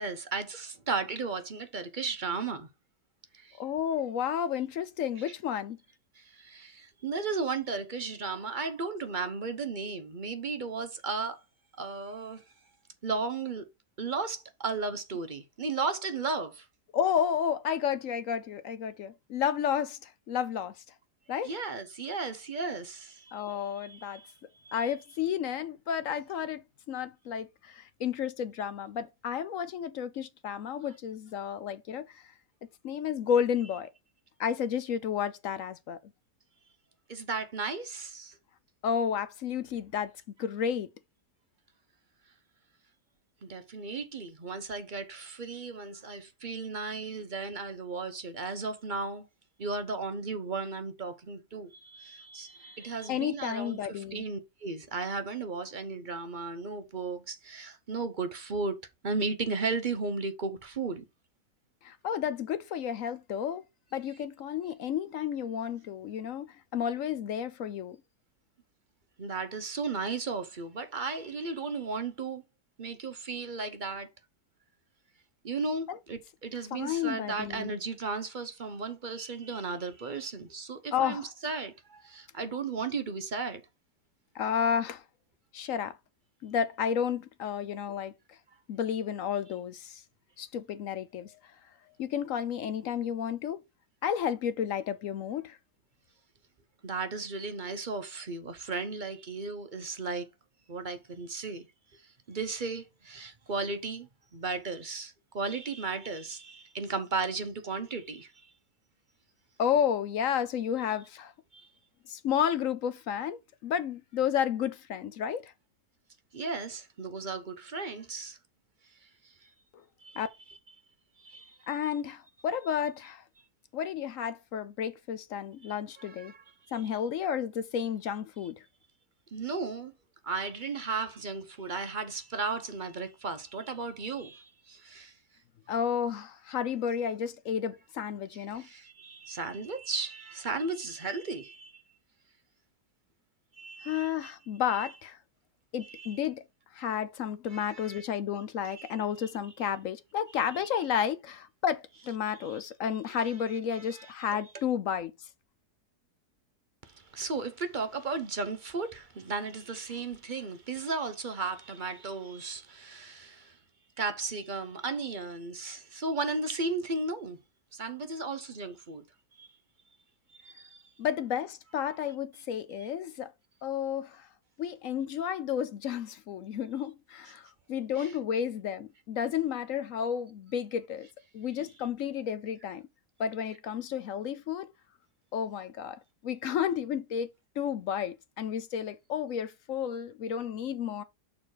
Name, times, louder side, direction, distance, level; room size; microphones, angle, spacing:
voice 1, 0.0-2.7 3.3-3.6 6.1-11.4 11.8-12.4 13.0-13.6 14.0-16.7 21.4-23.5 23.8-24.3 24.6-24.9 37.1-38.4 43.4-49.3 49.6-58.8 59.0-61.0 69.2-72.4 72.8-74.1 75.4-83.6 96.8-100.3 100.7-101.7 101.9-102.0 102.3-108.5 111.5-111.7 116.3-118.4 119.0-119.5 120.0-120.2 120.5-120.6 121.2-121.8 125.6-126.4 129.3-129.9 130.2-135.1 138.5-141.8 143.6-144.3 144.8-144.9 145.8-146.2 147.5-148.0 148.7-149.3 152.5-152.6 153.1-153.3 153.7-154.4 156.8-163.6 164.0-167.4 167.7-169.0 169.4-169.5 170.3-170.8 178.0-178.1, right 4 dB, 40° right, 0.8 m, -35 dB
voice 2, 3.6-5.8 16.9-20.8 21.3-21.6 23.3-24.2 24.7-32.2 32.8-33.9 34.4-36.0 38.8-40.1 40.4-40.9 53.1-54.2 61.8-63.6 63.9-68.0 75.9-76.0 76.7-77.8 80.9-81.3 84.3-85.0 85.5-86.0 86.4-88.4 88.7-90.0 90.4-91.4 92.0-93.6 94.0-95.6 109.6-111.3 112.1-115.5 119.7-119.8 120.2-120.3 121.7-123.2 123.7-126.3 126.7-128.6 135.7-138.7 143.8-145.2 145.7-146.4 146.7-155.3 171.0-173.3 173.6-174.3 174.6-181.1 181.3-182.8 183.2-184.7 185.3-191.0, left 8 dB, 65° left, 0.9 m, -32 dB
6.8 x 4.2 x 4.7 m
omnidirectional pair, 1.8 m